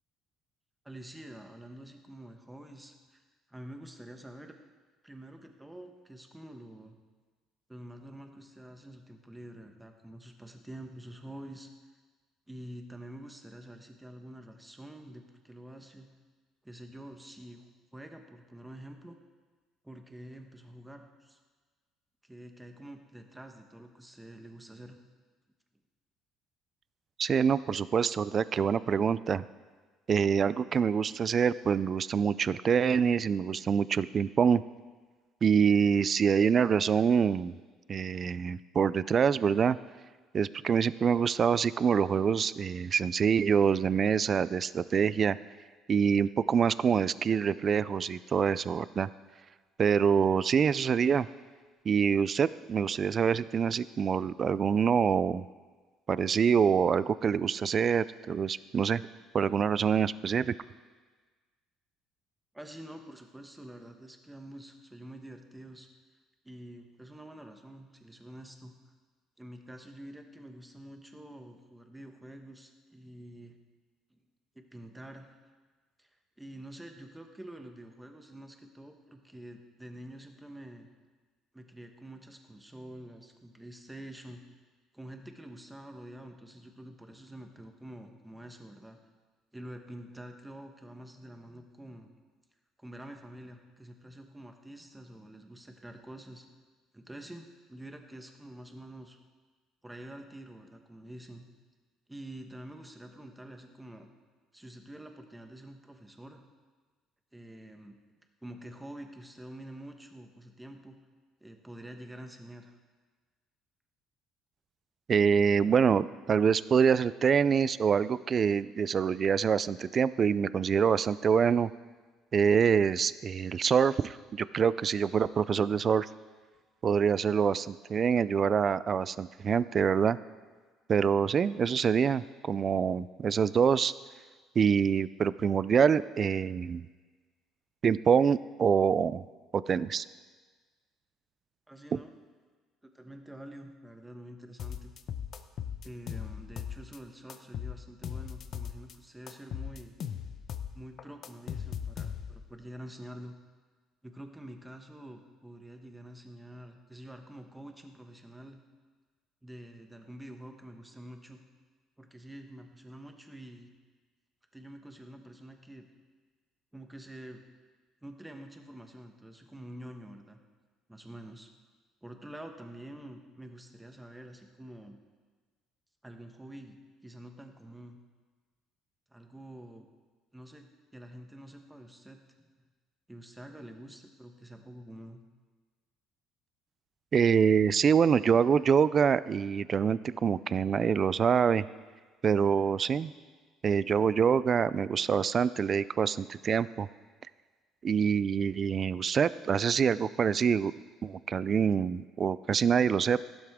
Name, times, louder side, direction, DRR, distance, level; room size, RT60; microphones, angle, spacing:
voice 1, 0.8-3.2 3.5-4.5 5.0-7.0 7.7-11.7 12.5-16.1 16.6-17.6 17.9-19.2 19.8-21.4 22.2-25.0 62.5-65.9 66.4-68.7 69.4-73.6 74.1-74.2 74.5-75.3 76.0-76.1 76.4-80.9 81.5-84.4 84.9-89.0 89.5-92.1 92.8-96.5 96.9-99.2 99.8-101.4 102.1-104.1 104.5-106.4 107.3-108.0 108.4-111.0 111.4-112.8 141.7-142.1 142.8-144.9 145.8-150.0 150.7-153.3 154.0-158.6 159.4-161.4 162.0-163.7 164.5-165.8 166.7-167.4 168.0-170.4 170.9-171.5 172.0-175.0 176.0-176.8 177.0-178.0 179.1-179.9 180.3-180.7 180.9-182.2 183.1-185.2, right 1 dB, 5° right, 5 dB, 1.1 m, -47 dB
voice 2, 27.2-29.4 30.1-34.6 35.4-37.5 37.9-39.8 40.3-45.4 45.9-49.1 49.8-51.3 51.9-55.5 56.1-59.0 59.3-60.5 115.1-121.7 122.3-126.1 126.8-130.2 130.9-133.9 134.6-136.9 137.8-139.2 139.5-140.1 141.9-142.0 187.1-191.6 192.2-193.1 193.6-196.9 197.8-200.7 201.0-203.2, right 7 dB, 30° right, 17 dB, 0.3 m, -26 dB
sound 1, 144.6-147.0 147.3-148.9 149.3-152.5, left 8 dB, 45° left, 0.7 m, -38 dB
15.0 x 12.5 x 3.6 m, 1.4 s
cardioid pair, 145°, 0 cm